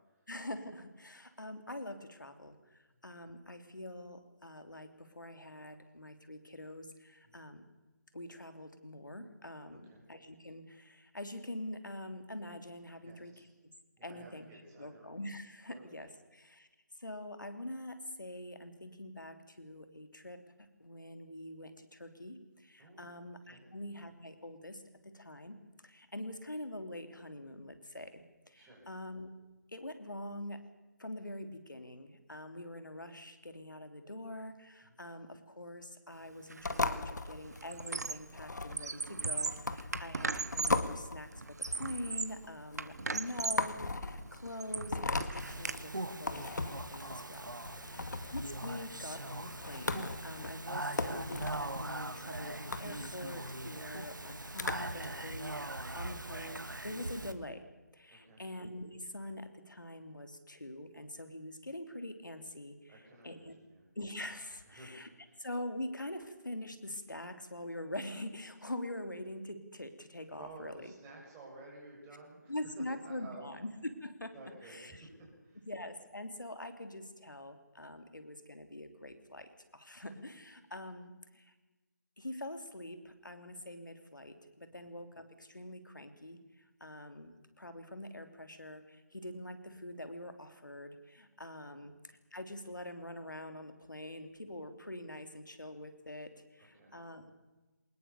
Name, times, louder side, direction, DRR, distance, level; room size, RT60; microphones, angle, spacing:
voice 1, 0.3-2.5 3.0-4.9 5.2-6.8 7.3-7.6 8.1-9.8 10.1-13.3 14.0-14.5 14.8-16.1 16.4-16.7 17.0-20.4 20.8-21.7 22.0-22.4 22.7-24.8 25.2-25.6 25.9-28.2 28.9-29.3 29.7-30.6 31.0-41.3 41.8-45.2 45.5-45.9 46.2-47.5 47.9-48.0 48.3-57.6 58.0-62.7 63.2-63.5 64.0-65.1 65.4-70.9 72.5-74.3 74.6-75.1 75.6-81.1 82.2-86.4 86.8-87.3 87.6-88.8 89.1-91.9 92.3-96.3 96.9-97.3, left 1 dB, 90° left, 8 dB, 3.2 m, -44 dB
voice 2, 13.0-13.4 14.0-15.1 15.7-15.8 22.8-23.1 23.4-23.6 28.5-28.9 34.8-34.9 39.8-40.0 47.7-48.1 58.1-58.4 62.9-63.9 64.6-65.4 70.4-73.4 74.3-75.6 84.7-84.9 91.8-91.9 96.6-96.9, right 2 dB, 15° right, -2 dB, 6.5 m, -54 dB
Squeak, 36.5-36.8 37.1-38.3 38.7-40.9 41.4-42.4 42.8-43.7 44.2-45.8, right 4 dB, 60° right, 1.4 m, -38 dB
sound 1, 36.6-55.1, left 3 dB, 70° left, 2.1 m, -39 dB
Speech, 45.4-57.3, right 1 dB, 90° right, 2.3 m, -41 dB
24.0 x 20.5 x 6.9 m, 1.1 s
figure-of-eight pair, 155°, 10 cm